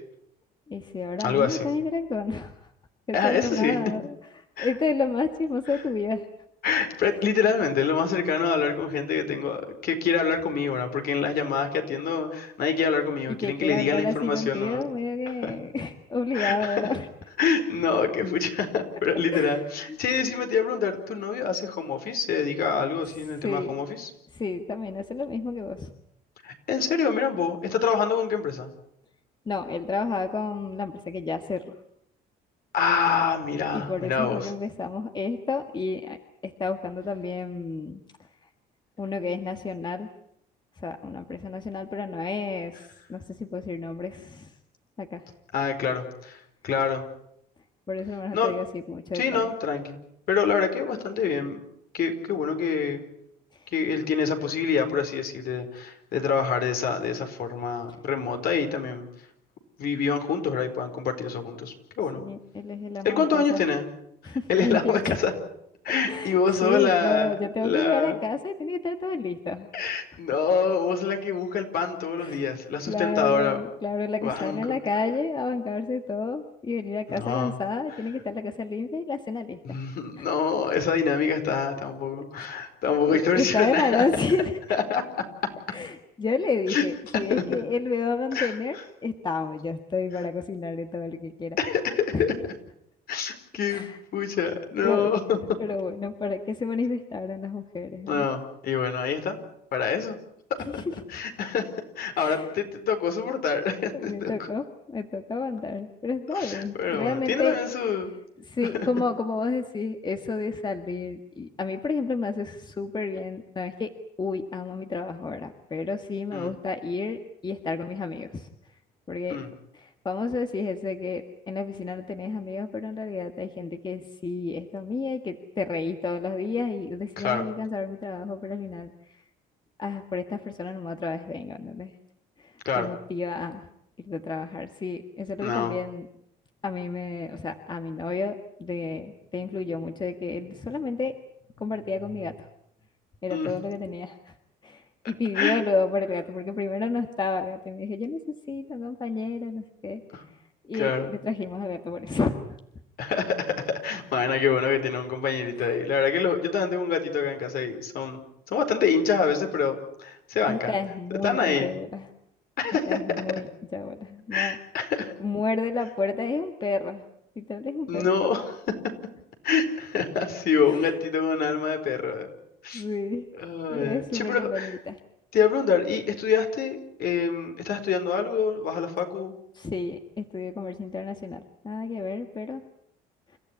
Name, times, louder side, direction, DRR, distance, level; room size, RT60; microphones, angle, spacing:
voice 1, 0.7-2.7 3.1-4.2 4.6-6.3 13.3-17.1 19.3-19.6 20.3-20.5 23.4-23.7 24.3-25.9 29.5-31.7 33.7-38.0 39.0-40.1 40.8-42.8 43.1-44.5 45.0-45.2 47.9-49.5 53.5-53.7 62.2-63.6 64.2-65.2 66.1-69.7 72.2-72.5 72.9-79.8 80.2-80.3 82.4-82.5 83.1-84.6 85.7-91.6 92.1-92.2 93.7-94.0 94.8-95.1 95.6-98.3 100.6-100.8 102.2-102.5 103.9-107.6 108.5-113.9 114.2-118.5 119.1-119.4 119.7-128.9 129.8-131.9 132.4-133.7 134.0-136.1 136.6-141.2 141.6-142.4 143.2-144.3 144.6-150.0 150.7-152.4 155.6-155.8 160.5-162.1 162.9-163.5 163.7-164.6 165.2-167.0 167.4-168.1 170.7-171.0 172.7-173.3 173.7-175.0 179.5-182.6, left 4 dB, 25° left, 7 dB, 1.7 m, -30 dB
voice 2, 1.2-1.7 3.1-3.8 4.6-4.7 6.6-14.9 15.4-15.5 16.3-16.8 17.4-24.1 26.4-28.7 32.7-34.5 45.5-47.0 48.3-48.5 49.1-50.0 50.3-51.6 51.9-53.0 53.7-59.1 59.8-62.2 63.0-63.9 64.3-65.3 65.8-67.3 67.6-68.2 69.7-73.6 74.2-74.8 77.1-77.6 79.6-84.0 84.9-85.0 86.7-86.8 87.3-87.4 88.3-88.5 91.6-92.3 93.1-95.4 98.1-99.4 99.7-100.2 100.7-100.8 101.1-101.7 102.0-104.3 106.3-108.1 108.7-108.9 116.3-116.5 119.3-119.5 127.2-127.5 132.6-132.9 135.4-135.7 143.3-143.5 145.3-145.6 150.1-150.2 150.7-151.1 153.0-158.2 158.5-160.7 161.2-161.7 162.6-163.0 164.3-165.1 167.9-168.8 169.4-172.3 172.6-172.8 173.4-174.8 175.3-179.3, left 6 dB, 65° left, 6 dB, 4.6 m, -26 dB
29.5 x 14.0 x 9.8 m, 0.76 s
cardioid pair, 110°, 17 cm